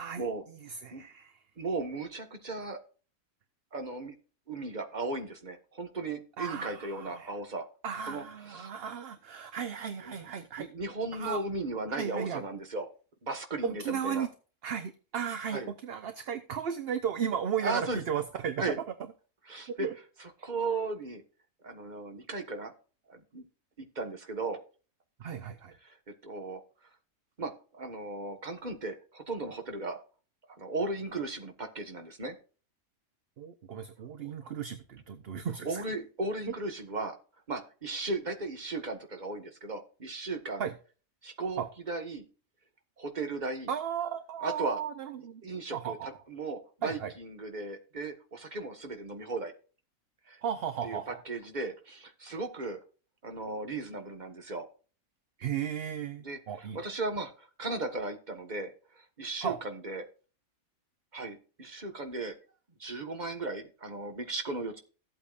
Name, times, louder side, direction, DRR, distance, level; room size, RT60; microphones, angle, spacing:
voice 1, 0.0-0.4 0.9-1.0 1.6-2.8 3.7-4.1 4.5-7.7 8.1-8.7 10.6-12.9 13.2-14.3 15.5-15.7 17.6-18.0 18.6-18.8 19.5-19.9 20.2-21.2 21.6-22.7 23.1-23.4 23.8-24.6 25.8-26.0 26.2-26.6 27.4-30.0 30.6-32.3 34.2-34.5 35.6-37.2 37.5-40.6 41.2-42.3 43.0-43.7 44.4-44.8 45.2-49.5 50.3-50.4 50.8-52.8 53.2-54.7 56.2-60.0 61.1-62.4 62.8-64.8, right 3 dB, 30° right, 5 dB, 1.5 m, -36 dB
voice 2, 0.6-1.4 6.4-7.4 7.8-10.7 11.1-11.4 11.9-12.4 13.6-14.3 14.6-18.6 19.7-19.9 25.2-25.7 33.4-35.8 40.6-40.7 41.6-41.7 43.7-46.1 46.8-47.1 50.4-51.2 55.4-56.8 59.4-59.6, right 8 dB, 50° right, 10 dB, 0.9 m, -35 dB
14.5 x 8.5 x 2.5 m, 0.36 s
omnidirectional pair, 1.5 m